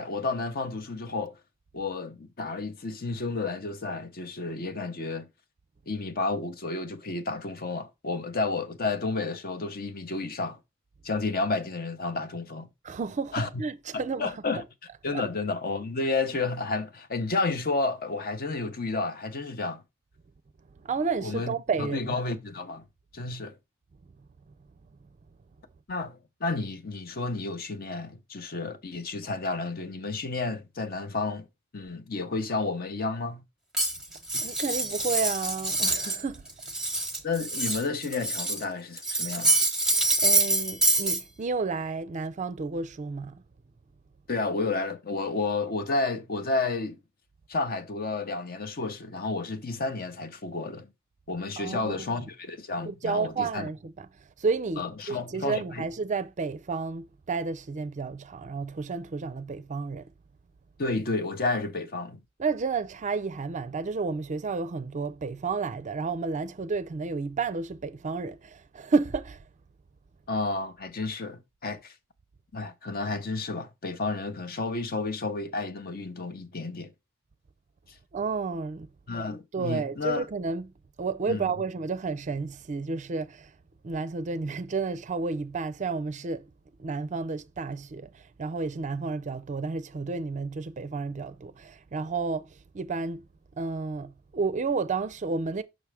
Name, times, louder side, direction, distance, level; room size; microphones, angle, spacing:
voice 1, 0.0-1.3 1.7-5.3 5.9-10.6 11.0-12.7 13.3-13.6 13.9-14.6 15.0-19.8 21.2-22.8 23.1-23.6 25.9-31.4 31.7-33.4 37.2-39.5 44.3-47.0 47.5-50.9 51.3-53.7 54.8-55.8 60.8-62.2 70.3-71.9 72.5-76.9 79.1-80.2 81.3-81.5, left 3 dB, 45° left, 0.8 m, -31 dB
voice 2, 12.8-14.3 15.1-15.3 20.8-22.2 34.4-36.5 40.0-43.4 51.6-52.1 52.9-54.1 54.4-60.1 62.4-69.4 78.1-78.9 79.5-80.7 81.0-83.5 83.8-86.5 86.8-93.2 93.6-95.6, right 4 dB, 35° right, 0.4 m, -31 dB
Cutlery silverware, 33.7-36.2 36.5-38.6 39.0-41.2, right 2 dB, 5° right, 0.9 m, -26 dB
6.2 x 6.2 x 3.3 m
head